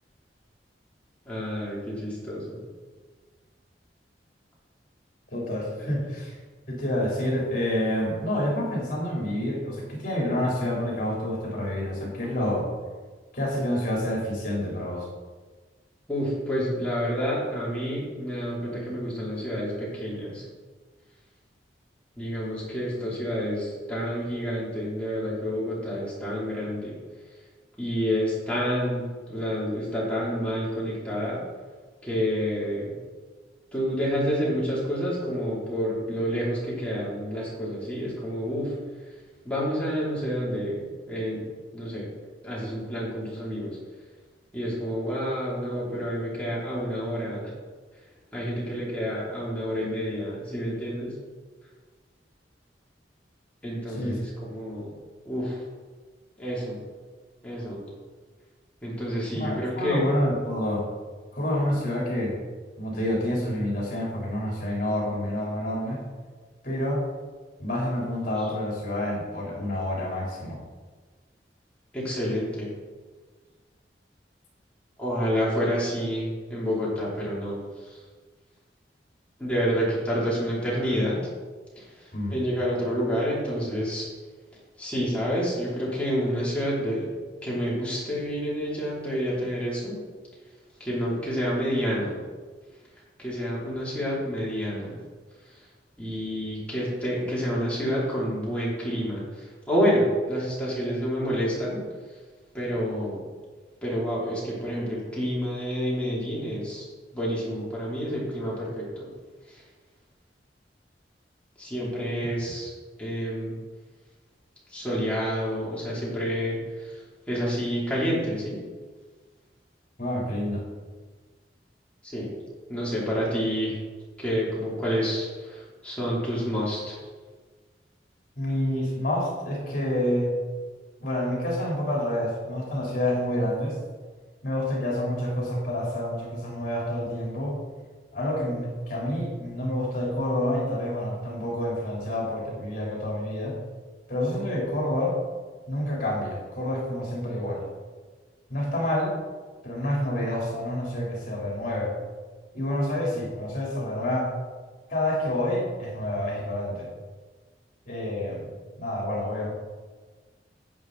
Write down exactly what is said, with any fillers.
Ah, que chistoso. Total. ¿Qué te iba a decir? Eh, no, y después pensando en vivir, o sea, ¿qué tiene que tener una ciudad para que a vos te guste para vivir? O sea, ¿qué es lo, qué hace que una ciudad sea eficiente para vos? Uf, pues la verdad, a mí me he dado cuenta que me gustan las ciudades pequeñas. Digamos que estas ciudades tan gigantes, de verdad que Bogotá es tan grande y es tan, o sea, está tan mal conectada que tú dejas de hacer muchas cosas como por lo lejos que quedan las cosas, ¿sí? Es como, uff, vamos a no sé dónde, eh, no sé, haces un plan con tus amigos y es como, wow, no, pero a mí me queda a una hora. Hay gente que le queda a una hora y media, ¿sí me entiendes? Entonces Sí. es como, uff, eso, eso. Entonces sí, yo No, creo yo me que, acuerdo de Córdoba. Córdoba es una ciudad que, como te digo, tiene sus limitaciones porque no es una ciudad enorme, enorme, enorme, pero vas de una punta a otra de la ciudad en hora- una hora máximo. excelente. Ojalá fuera así en Bogotá, pero no. De verdad que tardas una eternidad en Mm. llegar a otro lugar, entonces, sí, ¿sabes? Yo creo que una ciudad de- que me guste vivir en ella debería tener eso, que no, que sea mediana, que sea una ciudad mediana y que, te- que sea una ciudad con buen clima. O bueno, las estaciones no me molestan, pero, pero wow, es que por ejemplo el clima de Medellín es buenísimo, para mí es el clima perfecto. Siempre es em, soleado, o sea, siempre es así caliente, ¿sí? Wow, qué lindo. Sí, no sé, para ti, ¿qué, como, cuáles son tus must? Mis must es que, bueno, en mi caso es un poco al revés. Me gustan las ciudades muy grandes. Me gusta que haya muchas cosas para hacer, muchas cosas nuevas todo el tiempo. Algo que, me- que a mí no me gusta de Córdoba y tal vez, bueno, está un poco influenciado porque viví acá toda mi vida. Pero yo siento que Córdoba nunca cambia. Córdoba es como siempre igual. No está mal, pero no es novedosa, no es una ciudad que se renueve. Y Buenos Aires sí, Buenos Aires se renueva. Cada vez que voy es nueva, es diferente. Eh, nada, bueno, obvio.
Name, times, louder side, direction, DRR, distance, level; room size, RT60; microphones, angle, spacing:
voice 1, 1.2-2.6 16.1-20.4 22.2-27.0 27.8-31.4 32.0-32.9 33.7-38.8 39.4-41.4 41.7-42.1 42.4-43.8 44.5-47.5 48.3-51.2 53.6-54.9 55.2-55.6 56.4-56.8 57.4-57.8 58.8-60.0 71.9-72.7 75.0-78.0 79.4-81.2 81.8-84.1 84.8-87.1 87.4-90.0 90.8-92.2 93.2-94.9 96.0-101.9 102.5-103.2 103.8-106.8 107.1-109.1 109.5-109.6 111.6-112.7 113.0-113.6 114.7-117.0 117.3-118.6 122.0-122.3 122.7-123.8 124.2-127.0, equal, 5° left, -7 dB, 3.4 m, -29 dB
voice 2, 5.3-6.3 6.7-12.7 13.3-15.1 54.0-54.2 59.3-60.9 61.3-62.4 62.8-66.1 66.6-67.1 67.6-70.6 82.1-82.4 120.0-120.6 128.4-130.3 131.0-133.8 134.4-137.6 138.1-143.6 144.1-145.2 145.7-147.6 148.5-149.2 149.6-151.9 152.5-154.3 154.9-156.9 157.9-158.4 158.8-159.5, left 1 dB, 50° left, -3 dB, 3.7 m, -28 dB
10.5 x 8.8 x 4.1 m, 1.4 s
head